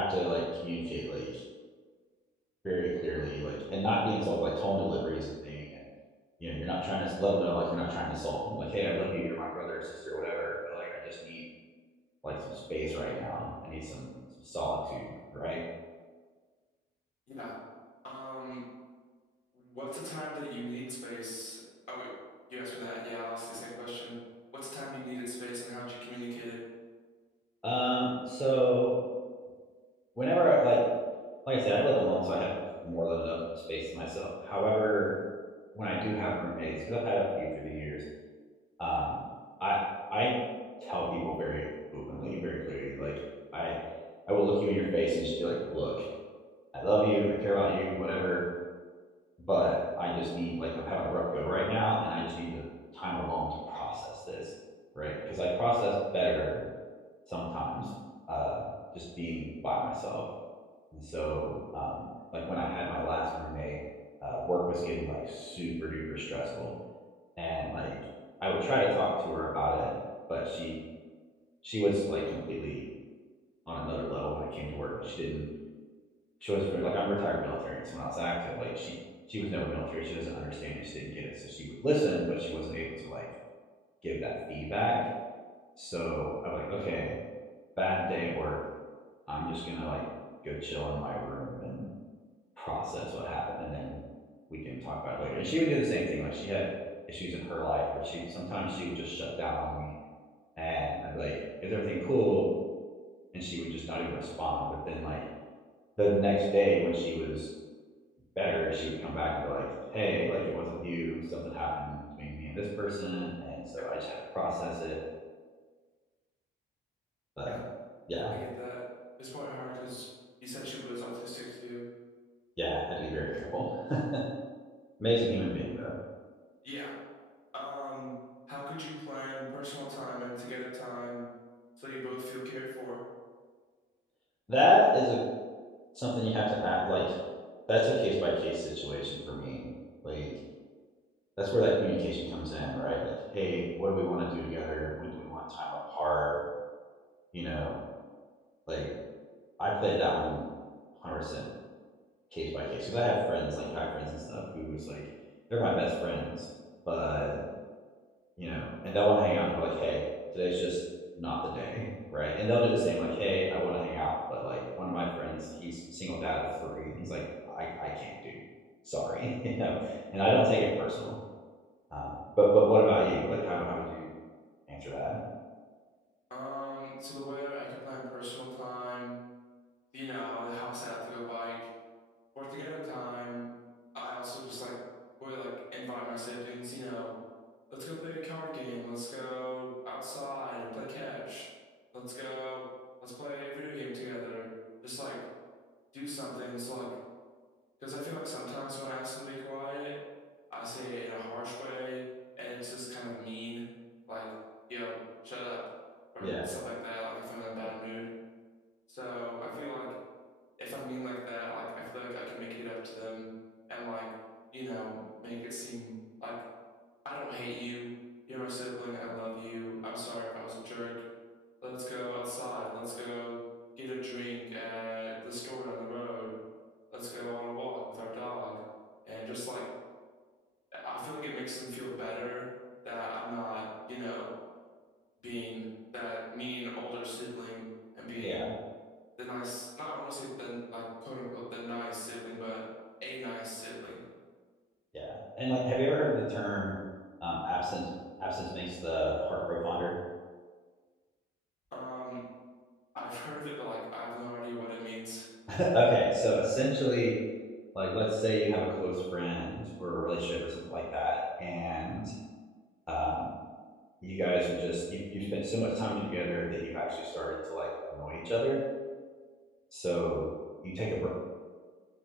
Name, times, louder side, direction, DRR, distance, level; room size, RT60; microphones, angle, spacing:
voice 1, 0.0-1.4 2.6-5.8 6.4-11.4 12.2-14.1 14.4-15.6 27.6-29.0 30.2-30.8 31.5-32.5 32.8-33.4 33.7-35.2 35.7-38.0 38.8-39.2 39.6-39.8 40.1-40.4 40.8-41.7 41.9-43.1 43.5-43.8 44.3-46.1 46.7-48.5 49.5-52.7 52.9-54.5 55.0-56.6 57.3-57.9 58.3-58.7 58.9-60.2 60.9-62.1 62.3-63.8 64.2-66.7 67.4-68.0 68.4-70.0 70.3-70.8 71.6-72.8 73.7-75.4 76.4-78.9 79.3-83.2 84.0-85.1 85.8-87.2 87.8-88.6 89.3-90.0 90.4-91.9 92.6-94.0 94.5-96.7 97.1-99.9 100.6-101.3 101.6-102.5 103.3-105.2 106.0-107.5 108.4-109.7 109.9-115.0 117.4-117.6 118.1-118.3 122.6-124.2 125.0-125.9 134.5-135.2 135.9-137.2 137.7-139.7 140.0-140.3 141.4-146.4 147.3-147.8 148.7-148.9 149.6-150.5 151.0-151.5 152.3-155.0 155.5-156.5 156.9-157.4 158.4-160.0 160.3-160.8 161.2-168.4 168.8-171.2 171.9-174.1 174.7-175.2 206.2-206.5 238.2-238.5 244.9-246.8 247.2-247.9 248.2-250.0 255.5-257.2 257.7-262.1 262.9-263.3 264.0-268.6 269.7-270.3 270.6-271.1, equal, 5° left, -7 dB, 0.5 m, -31 dB
voice 2, 18.0-18.6 19.5-21.6 21.9-22.1 22.5-24.2 24.5-26.6 117.5-117.6 118.1-118.8 119.2-120.1 120.4-121.8 126.6-126.9 127.5-128.1 128.5-131.2 131.8-133.0 176.3-179.1 179.9-181.7 182.3-183.5 183.9-184.7 185.2-187.1 187.7-191.5 191.9-192.6 193.0-194.5 194.8-195.2 195.9-196.9 197.8-199.9 200.5-202.0 202.4-203.6 204.1-204.3 204.7-205.0 205.2-205.6 206.1-208.1 208.9-209.9 210.6-213.3 213.7-214.1 214.5-216.0 216.2-216.3 217.0-217.9 218.3-220.9 221.6-223.4 223.8-226.3 226.9-228.6 229.0-229.7 230.7-232.5 232.8-234.3 235.2-235.6 235.9-237.6 237.9-238.4 239.2-242.6 243.0-244.0 251.7-252.2 252.9-255.3, equal, 40° left, -7 dB, 1.3 m, -40 dB
4.4 x 2.4 x 2.8 m, 1.5 s
cardioid pair, 165°, 18 cm